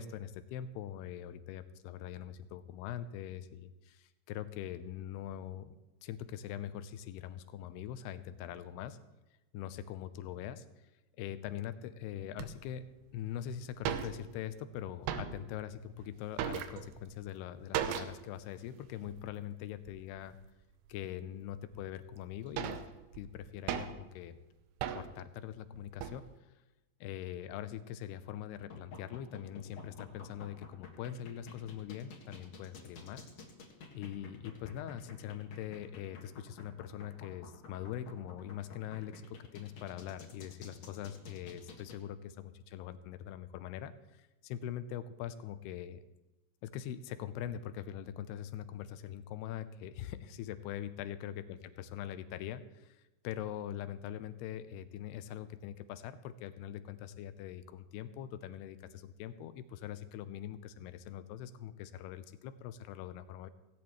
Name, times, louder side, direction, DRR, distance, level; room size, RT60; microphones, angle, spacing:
voice 1, 0.0-5.8 6.0-9.0 9.5-10.7 11.2-12.9 13.1-20.4 20.9-22.8 23.2-24.4 24.9-26.5 27.0-33.2 33.9-46.0 46.6-63.5, left 10 dB, 80° left, 12 dB, 2.6 m, -43 dB
sound 1, 12.4-12.5 13.2-13.3 13.5-13.6 13.7-14.6 14.9-15.6 16.0-17.1 17.7-18.3 18.6-18.7 19.1-19.3 19.9-20.4 20.9-21.0 21.7-21.8 22.2-24.2 24.8-25.3 25.7-26.2, right 9 dB, 80° right, 2.9 m, -38 dB
sound 2, 28.5-41.9, left 4 dB, 50° left, 2.3 m, -51 dB
17.0 x 16.5 x 3.1 m, 1.0 s
omnidirectional pair, 5.0 m